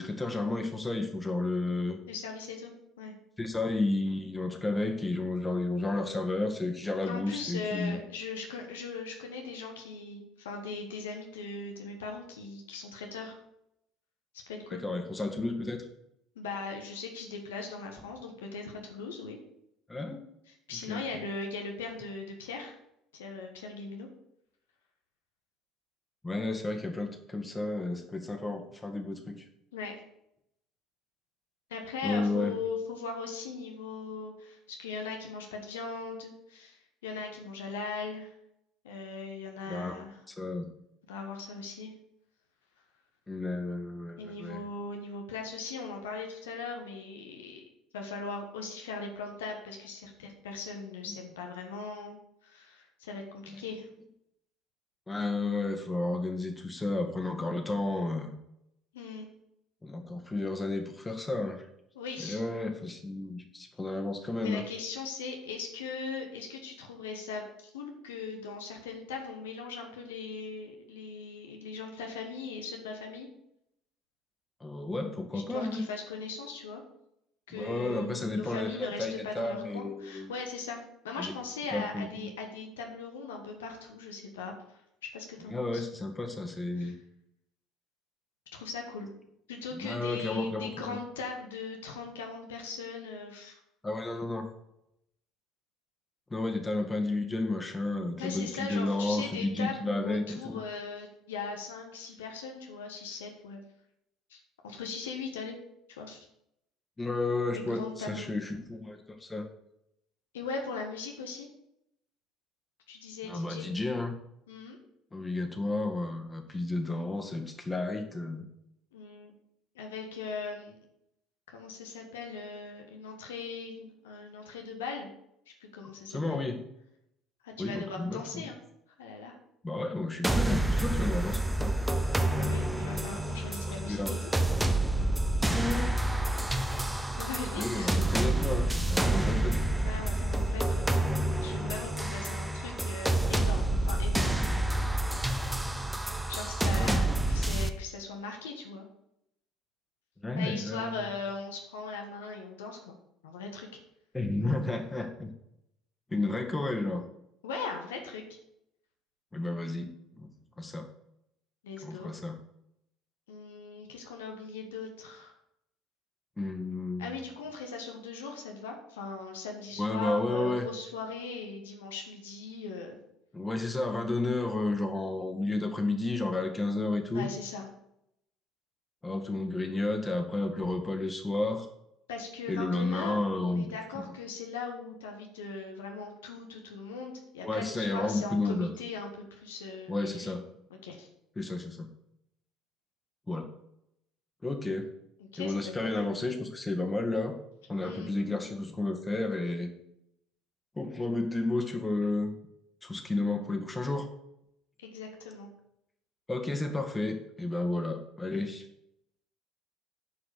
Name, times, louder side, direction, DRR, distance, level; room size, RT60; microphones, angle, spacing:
voice 1, 0.0-2.0 3.4-8.0 14.7-15.8 19.9-20.2 20.9-21.0 26.2-29.4 32.0-32.6 39.7-39.9 40.3-40.7 43.3-44.6 51.1-51.2 53.5-53.6 55.1-58.4 59.8-61.6 62.2-64.7 74.6-75.8 77.5-80.3 81.2-81.3 81.7-82.3 85.5-86.9 89.7-91.0 93.8-94.5 96.3-100.6 107.0-109.5 113.3-114.1 115.1-118.4 126.1-126.6 127.6-128.5 129.6-131.7 133.7-134.2 135.4-136.0 137.6-139.6 146.7-147.0 150.2-151.1 154.1-155.3 156.1-157.0 159.3-160.3 160.6-160.9 161.8-162.4 166.4-167.1 169.8-170.7 173.3-177.3 179.0-181.7 182.5-183.7 183.9-184.1 187.4-188.7 189.9-190.4 191.4-191.9 193.3-193.5 194.4-194.9 195.4-197.4 197.7-199.7 200.8-202.3 202.8-204.1 206.3-208.7, left 2 dB, 15° left, 4 dB, 1.9 m, -32 dB
voice 2, 2.1-3.1 7.0-13.4 14.5-14.9 16.3-19.4 20.5-22.8 23.1-24.1 29.7-29.9 31.7-38.3 38.8-40.2 41.1-41.9 44.2-47.6 47.9-53.9 58.9-59.3 61.9-62.4 64.4-73.3 75.3-76.8 77.5-84.8 85.1-85.8 86.8-86.9 88.5-89.1 89.5-93.6 98.2-103.6 104.3-104.4 104.6-105.6 105.9-106.3 107.5-108.4 110.3-111.5 112.9-113.7 114.5-114.8 118.9-119.3 119.7-120.8 121.5-125.1 125.6-126.4 127.4-128.6 129.0-129.4 132.2-134.3 137.1-138.0 139.8-141.0 141.4-144.4 146.3-148.9 150.4-153.0 153.2-153.7 157.4-158.2 161.6-162.1 163.3-165.3 167.0-173.0 177.1-177.7 182.1-190.3 190.8-191.1 195.2-196.1 197.8-198.1 204.8-205.5, left 4 dB, 75° left, 2 dB, 1.4 m, -39 dB
sound 1, 130.2-147.7, right 1 dB, 5° right, 0.9 m, -28 dB
10.0 x 4.9 x 6.7 m, 0.79 s
figure-of-eight pair, 60°, 0 cm